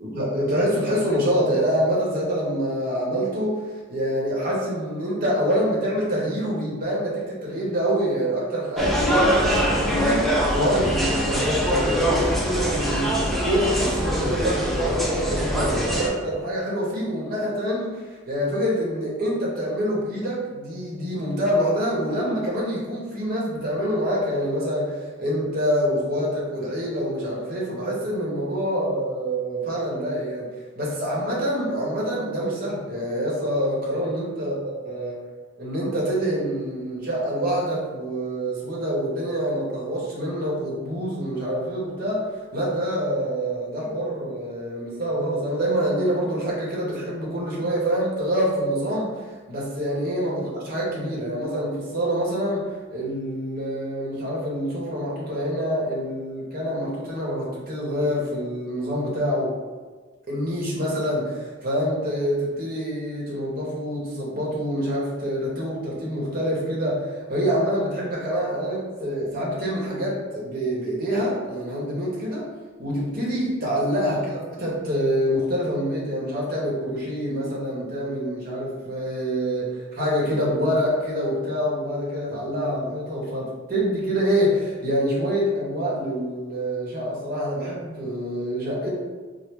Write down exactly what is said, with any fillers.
لا، تحسه تحسه نشاط يعني. انا عامه ساعتها لما عملته، يعني حاسس ان انت اولا بتعمل تغيير وبيبان نتيجه التغيير ده قوي، يعني اكتر حاجه والله. اكتر حاجه حلوه فيه. ومن ناحيه تاني يعني فكره ان انت بتعمله بايدك، دي دي ممتعه لوحدها. ولما كمان يكون في ناس بتعمله معاك، يعني مثلا انت واخواتك والعيله ومش عارف ايه، فبحس ان الموضوع آه، فعلا رايق يعني. بس عامه عامه ده مش سهل يعني. يسطا قرار ان انت آه، ان انت تدهن شقه لوحدك وسودا والدنيا ما تلغوصش منك وتبوظ ومش عارف ايه وبتاع، لا ده ده حوار آه، مش سهل خالص. انا دايما عندنا برضو الحاجه كده بتحب كل شويه فاهم تغير في النظام، بس يعني ايه ما بتبقاش حاجات كبيره. يعني مثلا في الصاله مثلا ال- مش عارف السفره محطوطه هنا، الكنب محطوط هنا، وتبتدي تغير في النظام بتاعه. النيش مثلا فاهم ت- تبتدي تنظفه وتظبطه، مش عارف ترتبه بترتيب مختلف كده. هي عامة بتحب كمان حضرتك ساعات بتعمل حاجات ب- بإيديها يعني هاند ميد كده، وتبتدي تعلقها كده في حتت آه، مختلفة من بيتها. يعني مش عارف تعمل كروشيه مثلا، تعمل مش عارف آه، حاجة كده بورق كده وبتاع، وبعد كده تعلقها على الحيطة، فبتدي كده ايه يعني شوية أجواء للشقة. الصراحة أنا بحب آه، شقتي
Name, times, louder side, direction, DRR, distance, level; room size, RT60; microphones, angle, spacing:
voice 1, 0.0-3.6 3.9-30.5 30.8-35.1 35.6-49.1 49.5-52.6 52.9-59.5 60.3-72.5 72.8-88.9, equal, 45° right, -5 dB, 0.8 m, -26 dB
sound 1, 8.8-16.1, equal, ahead, 0.4 m, -23 dB
3.0 x 2.0 x 3.3 m, 1.4 s
head